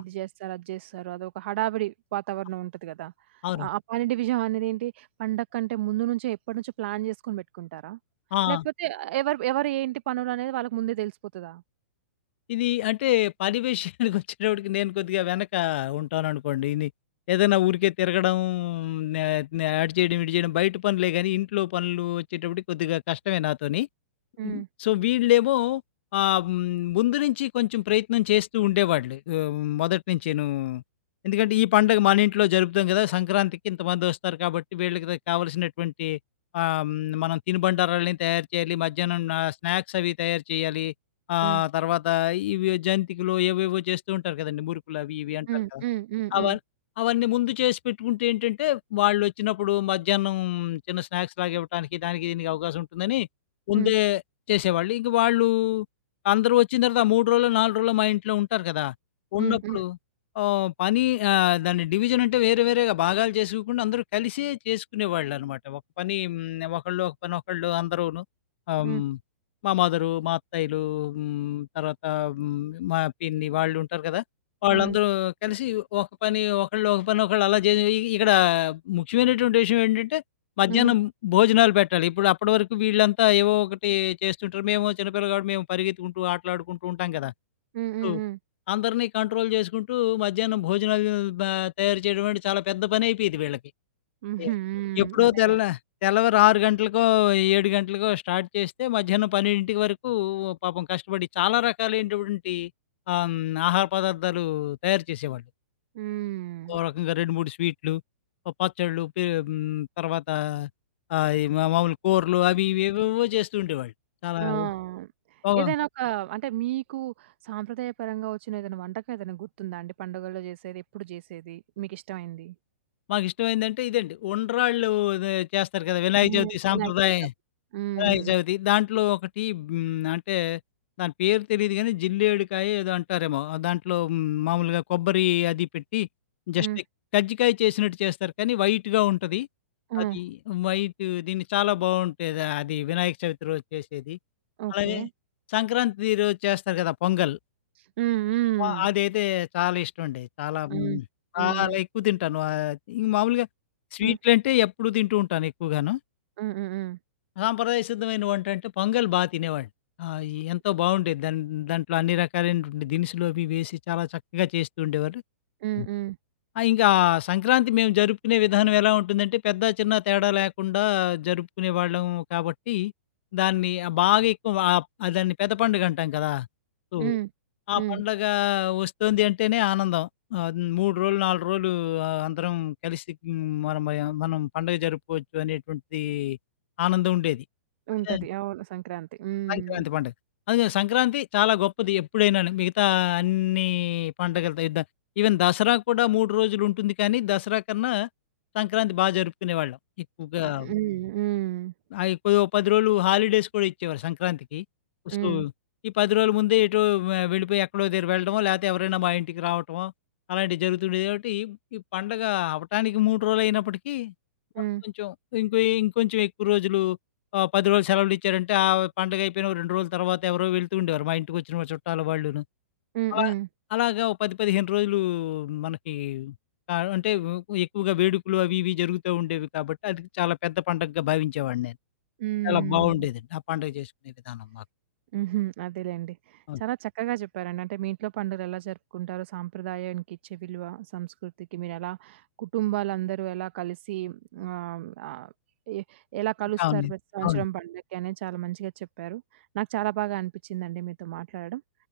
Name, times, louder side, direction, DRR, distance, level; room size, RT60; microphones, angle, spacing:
voice 1, 0.0-8.0 8.5-11.6 24.4-24.7 41.4-41.6 45.5-46.6 53.7-53.9 59.4-59.8 68.8-69.0 74.7-75.0 80.7-80.9 87.7-88.4 94.2-95.6 105.9-106.8 114.4-122.5 126.2-127.1 127.7-128.3 136.6-136.8 139.9-140.2 144.6-145.1 147.8-148.9 150.7-151.0 151.3-151.8 154.0-154.2 156.4-157.0 165.6-166.2 177.0-177.3 177.8-178.0 187.9-189.8 200.4-201.7 205.1-205.4 214.5-214.8 222.9-223.5 232.2-233.1 235.1-245.3 245.7-251.6, right 16 dB, 55° right, 0.8 m, -31 dB
voice 2, 8.3-8.6 12.5-16.9 17.3-23.9 24.4-25.8 26.1-30.8 31.2-36.2 36.5-40.9 41.3-45.5 45.7-45.8 46.3-46.6 47.0-53.3 53.7-54.2 54.5-55.9 56.2-58.9 59.3-60.0 60.3-68.2 68.7-69.2 69.6-74.2 74.6-80.2 80.6-87.3 88.0-88.2 88.7-93.6 94.4-94.5 95.0-102.7 103.1-105.4 106.7-108.0 108.5-110.7 111.1-113.9 114.2-114.7 115.4-115.7 123.1-127.3 128.0-130.6 131.0-136.1 136.5-136.7 137.1-139.5 140.0-144.2 144.7-145.1 145.5-147.4 148.6-151.0 151.3-153.5 153.9-156.0 157.4-159.7 160.0-165.2 165.8-165.9 166.6-172.9 173.3-176.5 176.9-177.2 177.7-186.4 186.8-187.4 188.1-188.3 189.5-190.1 190.5-194.8 195.2-198.1 198.5-200.7 201.9-204.6 205.1-205.5 205.8-209.9 210.3-214.1 214.8-217.0 217.3-222.4 223.1-223.3 223.7-226.3 226.7-231.8 232.4-234.6 236.5-236.6 246.6-246.9 247.2-247.4, left 15 dB, 55° left, 0.8 m, -25 dB
open air
hypercardioid pair, 120°, 8 cm